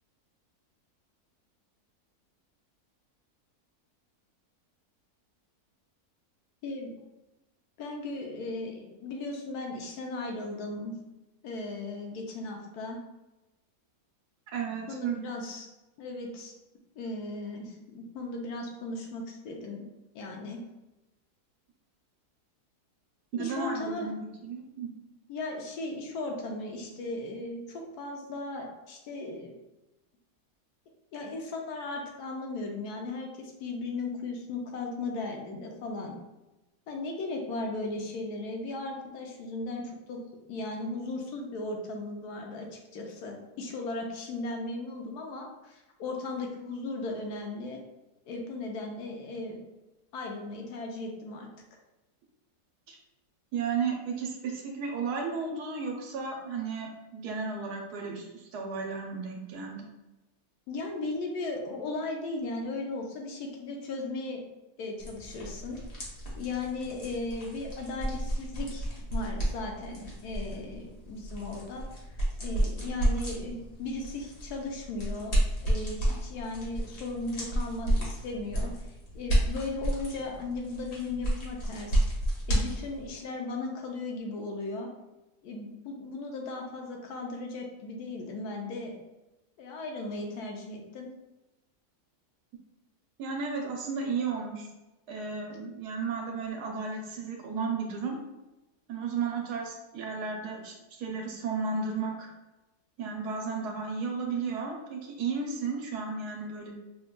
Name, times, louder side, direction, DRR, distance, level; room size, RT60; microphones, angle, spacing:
voice 1, 7.8-10.9 11.4-13.0 14.9-15.7 16.0-16.5 17.0-19.9 20.1-20.6 23.3-24.1 25.3-29.5 31.1-36.2 36.9-40.2 40.5-47.8 48.3-49.6 50.1-51.5 60.7-64.4 64.8-66.1 66.4-71.8 72.4-82.1 82.5-84.9 85.4-89.0 89.6-91.1, left 2 dB, 80° left, 1 dB, 1.2 m, -37 dB
voice 2, 14.5-15.3 23.3-25.0 52.9-53.0 53.5-59.9 93.2-94.7 95.1-98.1 98.9-102.3 103.0-106.8, right 5 dB, 80° right, 1 dB, 1.2 m, -34 dB
sound 1, 65.0-83.1, right 1 dB, 45° left, 1.2 m, -32 dB
5.2 x 2.3 x 2.2 m, 1.0 s
omnidirectional pair, 1.7 m